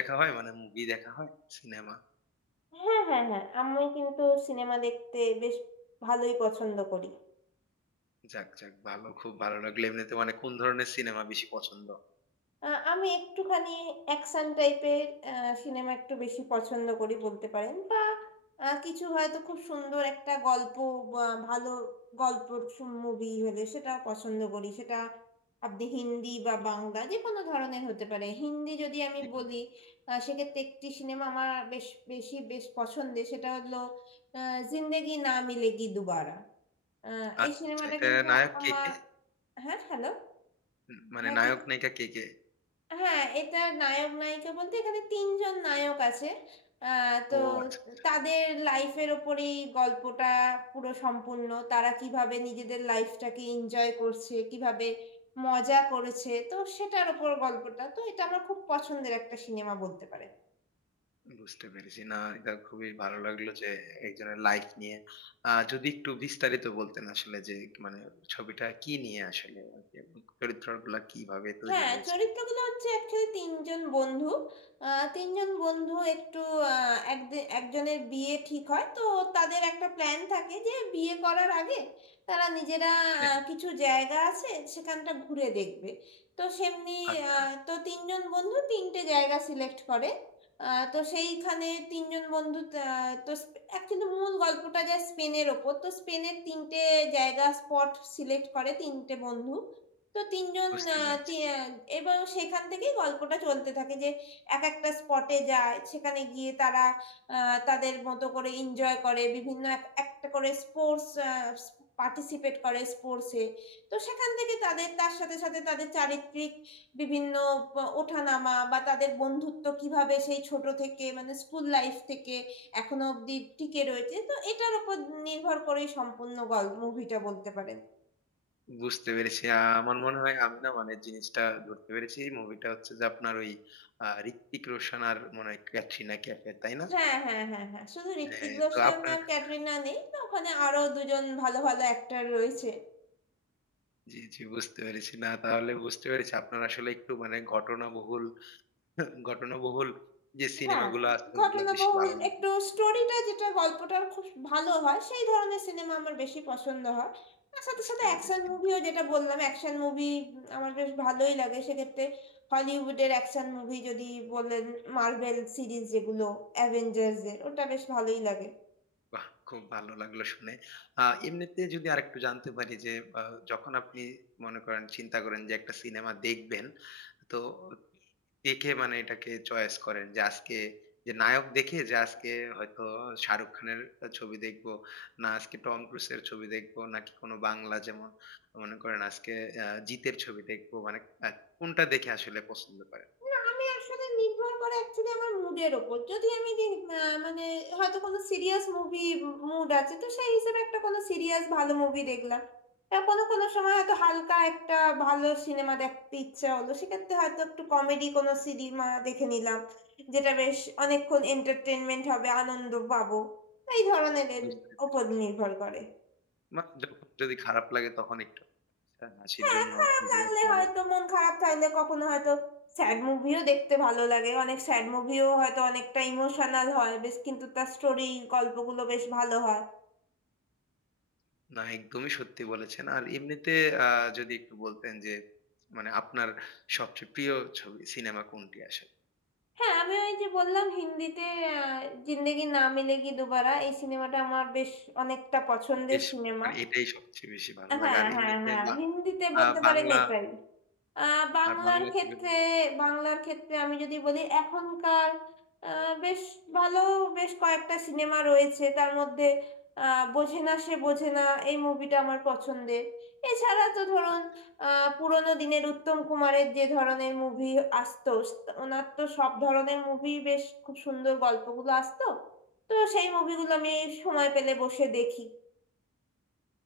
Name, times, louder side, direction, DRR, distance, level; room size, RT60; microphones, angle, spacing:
voice 1, 0.0-2.0 8.3-12.0 29.4-29.5 37.4-39.0 40.9-42.3 47.3-47.6 61.3-70.1 70.4-72.0 83.2-83.3 87.0-87.5 100.7-101.2 128.7-136.9 138.3-139.5 144.1-148.6 149.0-149.9 150.3-152.3 157.8-157.9 169.1-177.8 178.4-180.7 181.1-191.3 191.6-193.0 214.4-214.5 216.5-218.3 219.0-220.7 231.5-235.2 235.7-238.9 245.9-246.1 246.4-248.8 249.3-250.1 251.5-252.2, left 6 dB, 45° left, 14 dB, 0.6 m, -34 dB
voice 2, 2.7-5.6 6.0-7.1 12.6-18.2 18.6-25.1 25.6-29.7 30.1-33.9 34.3-36.4 37.0-38.9 39.6-40.2 41.2-41.4 42.9-46.4 46.8-55.0 55.4-60.3 71.7-74.4 74.8-81.9 82.3-85.9 86.4-90.2 90.6-93.4 93.7-99.7 100.1-110.0 110.3-111.6 112.0-127.8 136.9-142.8 150.7-150.9 151.4-157.1 157.6-162.2 162.5-168.5 193.2-202.4 202.9-209.6 210.1-213.3 213.7-215.9 219.4-222.4 222.8-229.6 239.6-246.5 247.7-250.3 251.0-255.2 255.6-259.5 259.8-262.9 263.2-272.2 272.7-275.3, left 3 dB, 30° left, 6 dB, 1.2 m, -30 dB
10.5 x 6.4 x 7.7 m, 0.68 s
head